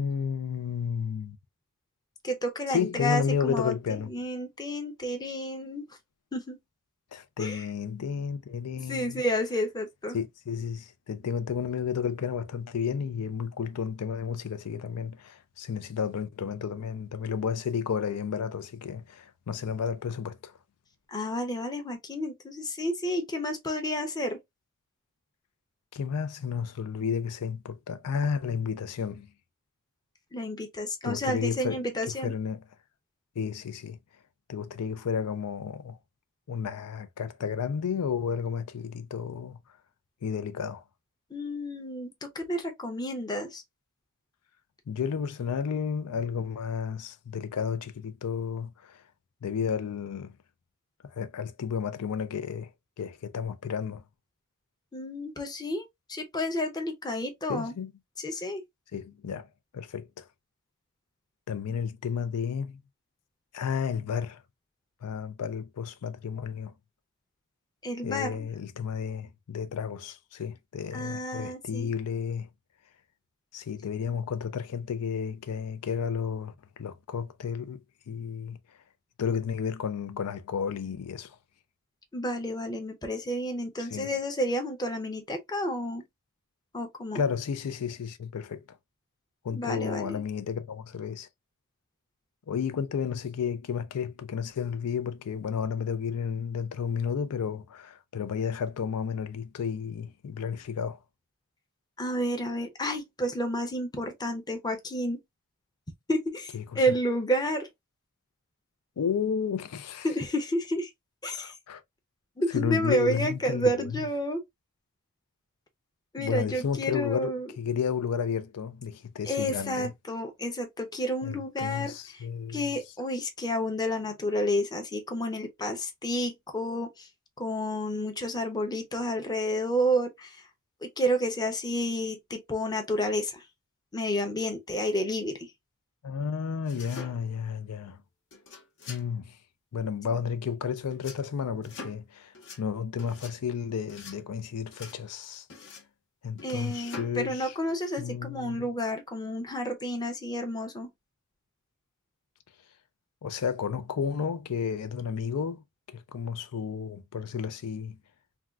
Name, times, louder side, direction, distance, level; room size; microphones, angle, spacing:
voice 1, 0.0-1.4 2.7-4.1 7.1-9.2 10.1-20.5 25.9-29.3 31.0-32.6 33.4-34.0 34.5-36.0 36.5-39.6 40.2-40.8 44.9-49.0 49.4-50.3 51.1-52.7 53.0-54.0 57.5-57.9 58.9-59.5 59.7-60.2 61.5-62.8 63.5-64.4 65.0-66.7 68.0-72.5 73.5-77.8 78.1-78.6 79.2-81.4 83.8-84.1 87.1-88.6 89.4-91.3 92.5-101.0 106.5-106.9 109.0-110.1 111.3-111.8 112.5-114.1 116.2-119.9 121.2-122.8 136.0-138.0 138.9-139.4 139.7-145.5 146.2-147.6 148.0-148.7 153.2-155.6 155.9-158.0, left 7 dB, 90° left, 0.4 m, -32 dB
voice 2, 2.2-3.7 4.1-5.9 6.3-6.6 7.4-7.6 8.9-10.2 21.1-24.4 30.3-32.3 41.3-43.6 54.9-57.7 58.2-58.6 67.8-68.5 70.9-71.9 82.1-86.0 86.7-87.2 89.5-90.2 102.0-105.2 106.1-107.7 110.0-110.9 111.2-111.5 112.4-114.4 116.1-117.5 119.3-121.9 122.5-126.9 127.4-130.3 131.0-133.4 133.9-135.3 146.4-150.9, equal, 20° left, 0.6 m, -30 dB
sound 1, 136.7-137.5 138.3-139.1 140.9-141.3 141.6-142.1 142.3-142.6 143.0-143.4 143.9-144.2 144.7-145.0 145.5-145.9 146.4-147.2 147.7-148.0, left 4 dB, 60° left, 0.9 m, -45 dB
3.5 x 2.3 x 2.4 m
head